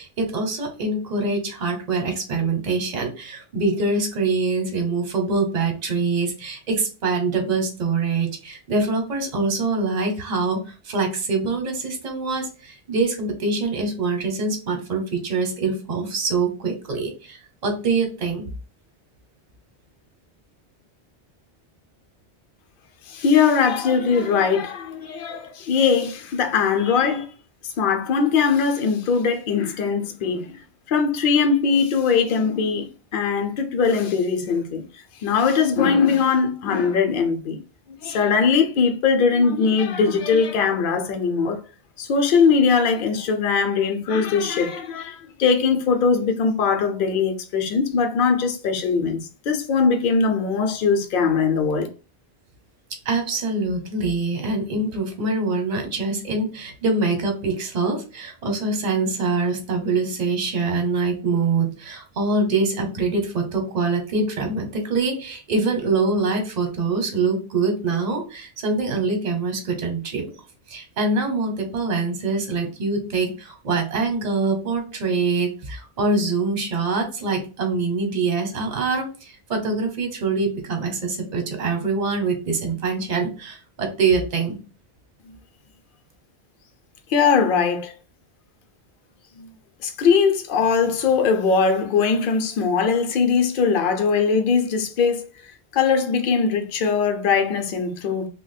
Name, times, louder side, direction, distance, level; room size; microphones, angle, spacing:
voice 1, 0.0-18.5 53.0-70.2 70.7-84.6, right 3 dB, 45° right, 0.9 m, -24 dB
voice 2, 23.1-27.3 27.6-30.5 30.9-34.8 35.2-37.6 38.0-41.6 42.0-51.9 87.1-87.9 89.4-89.5 89.8-95.3 95.7-98.3, left 5 dB, 60° left, 0.7 m, -20 dB
2.9 x 2.2 x 4.0 m
omnidirectional pair, 1.1 m